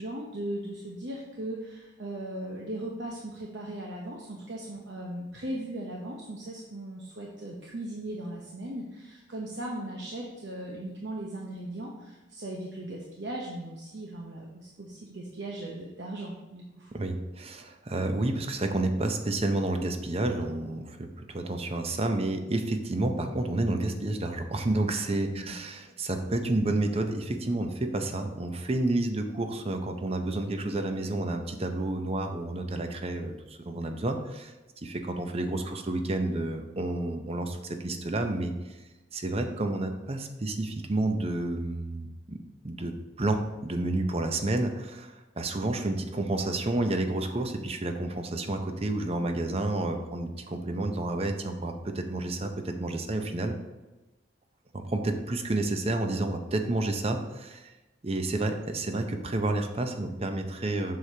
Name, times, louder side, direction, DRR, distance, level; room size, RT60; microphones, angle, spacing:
voice 1, 0.0-16.9 25.3-25.5, right 1 dB, 80° right, -1 dB, 0.9 m, -38 dB
voice 2, 16.9-38.8 39.1-42.4 42.6-53.5 54.7-57.7 58.0-61.0, right 2 dB, 35° right, 6 dB, 0.7 m, -30 dB
7.8 x 6.6 x 2.8 m, 1.1 s
head